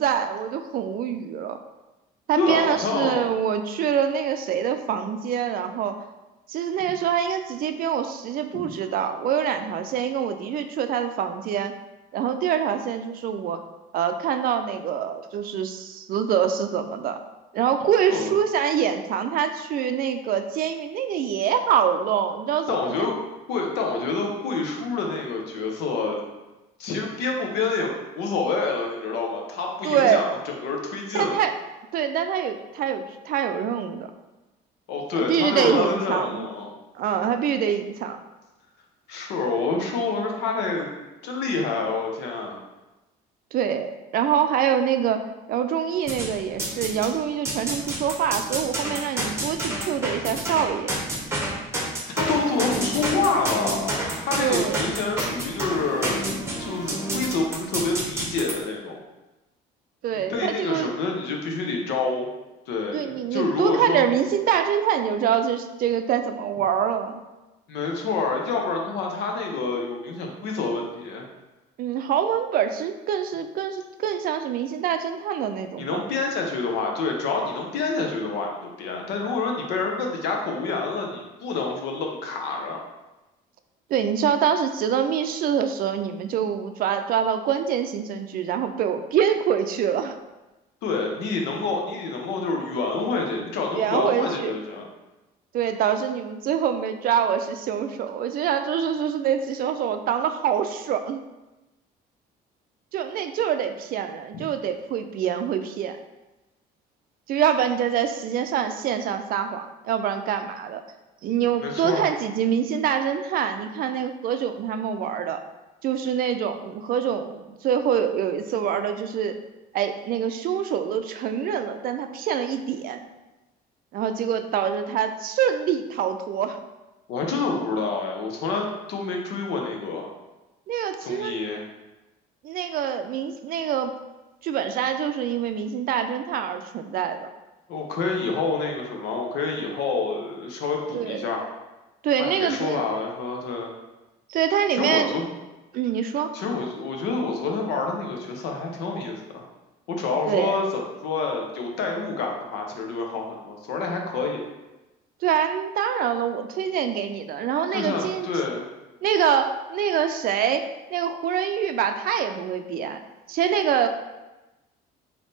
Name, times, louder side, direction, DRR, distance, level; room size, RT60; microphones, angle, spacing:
voice 1, 0.0-1.6 2.3-6.0 6.5-11.7 12.1-13.6 13.9-17.2 17.5-22.8 29.8-30.3 31.1-31.5 31.9-34.1 35.2-36.5 36.9-38.2 43.5-50.9 54.4-54.8 60.0-60.9 62.9-67.2 71.8-76.0 83.9-90.2 93.7-94.5 95.5-101.2 102.9-106.0 107.3-110.8 111.2-115.4 115.8-119.4 119.7-123.0 123.9-126.6 130.7-131.4 132.4-133.9 134.4-137.3 140.9-141.2 142.0-142.8 144.3-145.1 145.7-146.3 150.3-150.6 155.2-158.3 159.0-163.0 163.3-163.9, right 8 dB, 60° right, 8 dB, 0.4 m, -25 dB
voice 2, 2.3-3.3 8.5-8.7 18.1-18.3 22.7-23.2 23.5-26.2 26.8-27.9 28.2-31.4 34.9-36.7 39.1-40.9 41.2-42.6 52.2-59.0 60.3-62.3 62.7-64.0 67.7-71.3 75.8-82.8 90.8-94.9 111.6-112.0 127.1-130.1 131.0-131.6 137.7-141.4 142.2-143.7 144.7-145.2 146.3-149.5 149.9-154.4 157.7-158.6, left 4 dB, 85° left, 1 dB, 0.8 m, -27 dB
sound 1, 46.1-47.1 47.5-58.5, right 1 dB, 15° right, 0.9 m, -29 dB
3.5 x 2.8 x 3.9 m, 1.0 s
cardioid pair, 110°, 17 cm